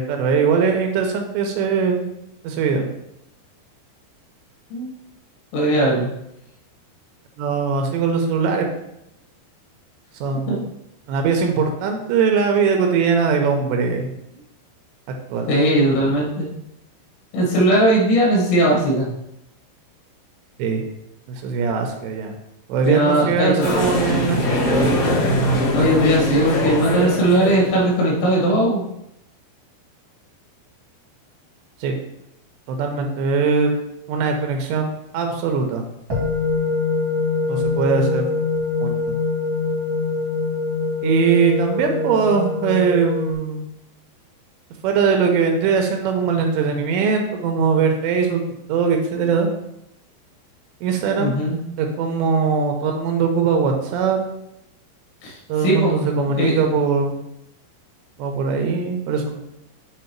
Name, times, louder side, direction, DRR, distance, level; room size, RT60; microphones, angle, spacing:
voice 1, 0.0-2.1 2.4-2.9 7.4-8.7 10.2-10.7 11.1-14.1 15.3-15.5 20.6-20.8 21.3-22.3 22.7-24.9 31.8-32.0 32.7-33.7 34.1-35.8 37.5-38.3 38.8-39.2 41.0-43.7 44.8-48.4 48.7-49.5 50.8-51.3 51.8-54.2 55.5-57.2 58.2-59.4, right 5 dB, 80° right, 3 dB, 2.9 m, -21 dB
voice 2, 5.5-6.1 10.5-10.6 15.5-16.5 17.3-19.1 22.9-23.7 25.7-28.9 51.2-51.6 55.2-55.9 56.4-56.6, right 1 dB, 80° left, -3 dB, 4.2 m, -18 dB
sound 1, 23.6-28.0, equal, 65° left, 3.8 m, -21 dB
sound 2, 36.1-43.3, left 4 dB, 50° right, 1.4 m, -23 dB
8.8 x 3.0 x 4.5 m, 0.82 s
omnidirectional pair, 5.3 m